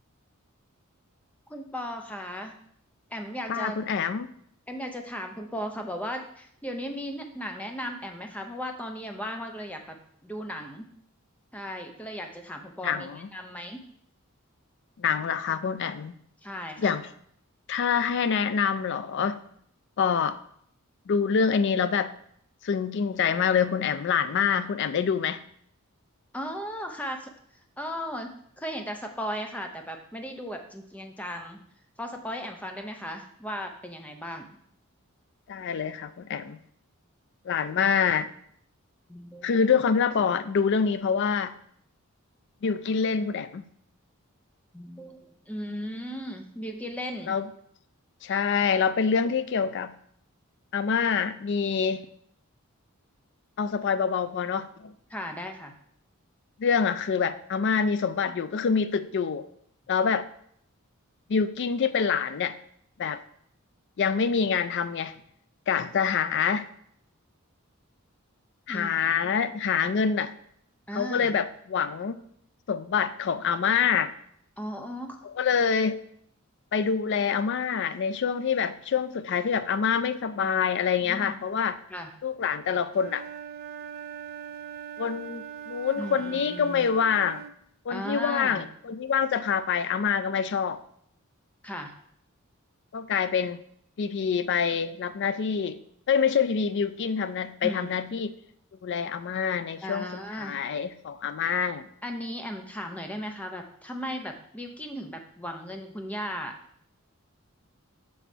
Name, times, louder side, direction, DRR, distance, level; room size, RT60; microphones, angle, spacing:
voice 1, 1.5-2.6 3.1-3.8 4.7-10.0 10.2-10.9 11.5-13.8 16.4-16.9 26.3-27.3 27.8-31.6 32.0-34.5 39.1-39.5 44.7-47.3 55.1-55.7 68.7-69.2 70.9-71.3 74.6-75.2 80.4-80.6 81.1-81.4 81.9-82.1 86.0-86.9 87.9-88.6 91.6-91.9 97.6-97.9 99.8-100.6 102.0-106.5, equal, 5° left, 3 dB, 0.6 m, -36 dB
voice 2, 3.5-4.3 12.8-13.3 15.0-16.2 16.8-17.1 17.7-19.4 20.0-20.4 21.1-22.1 22.6-25.4 35.5-36.6 37.5-38.3 39.4-41.5 42.6-43.7 47.3-47.5 48.2-49.9 50.7-52.0 53.6-54.9 56.6-59.5 59.9-60.3 61.3-62.6 63.0-63.2 64.0-65.1 65.7-66.7 68.7-70.3 70.9-72.2 72.7-74.1 75.4-76.0 76.7-81.8 82.2-83.2 85.0-87.4 87.9-90.8 92.9-93.6 94.0-95.8 96.1-98.3 98.8-100.1 100.4-101.9, left 6 dB, 55° left, 13 dB, 0.4 m, -26 dB
Wind instrument woodwind instrument, 82.9-87.6, right 8 dB, 45° right, 0.4 m, -41 dB
6.1 x 4.2 x 4.5 m, 0.67 s
head